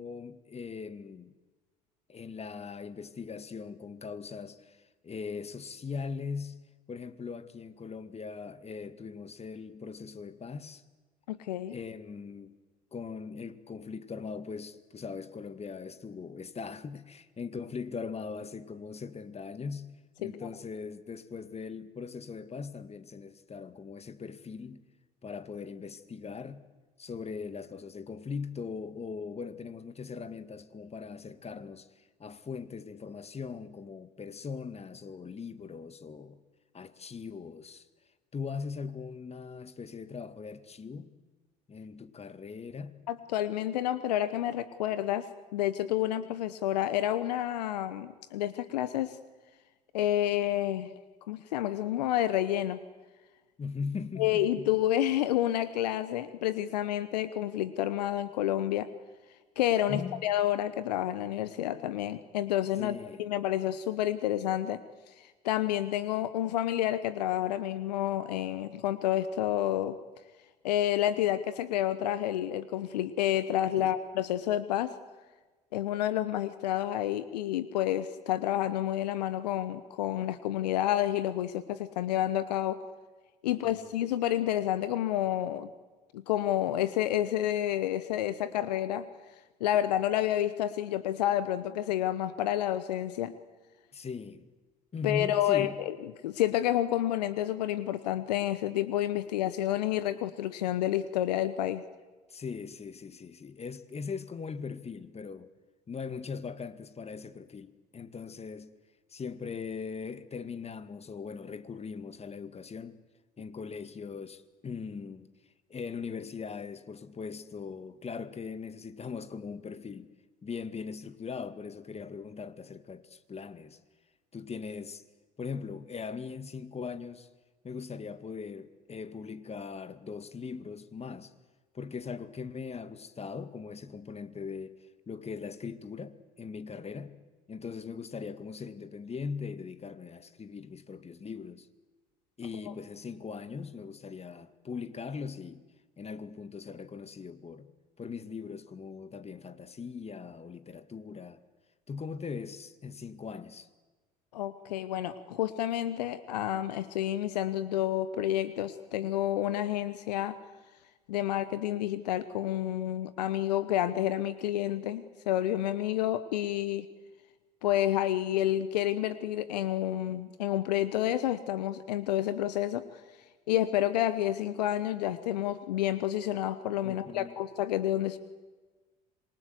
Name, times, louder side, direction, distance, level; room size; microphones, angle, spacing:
voice 1, 0.0-1.3 2.1-6.6 6.9-10.8 11.7-12.6 12.9-19.9 20.2-24.8 25.2-26.6 27.0-36.4 36.7-37.9 38.3-41.1 41.7-42.9 53.6-54.7 59.9-60.2 62.8-63.3 73.8-73.9 83.4-83.8 93.9-94.5 94.9-95.8 102.3-105.5 105.9-108.7 109.1-113.0 113.4-115.3 115.7-120.1 120.4-123.8 124.3-125.0 125.4-127.3 127.6-131.3 131.7-134.8 135.1-137.1 137.5-141.7 142.4-145.7 146.0-147.7 148.0-151.4 151.9-153.7 176.8-177.4, left 5 dB, 30° left, 1.9 m, -40 dB
voice 2, 11.3-11.7 20.2-20.3 43.1-45.3 45.5-49.1 49.9-50.9 51.3-52.8 54.2-58.9 59.6-64.8 65.2-70.0 70.6-74.9 75.7-82.8 83.4-85.7 86.1-89.1 89.6-93.3 95.0-95.9 96.2-101.8 154.3-160.4 161.1-166.9 167.6-172.8 173.5-178.2, left 12 dB, 75° left, 1.0 m, -29 dB
26.5 x 23.0 x 8.0 m
figure-of-eight pair, 60°, 21 cm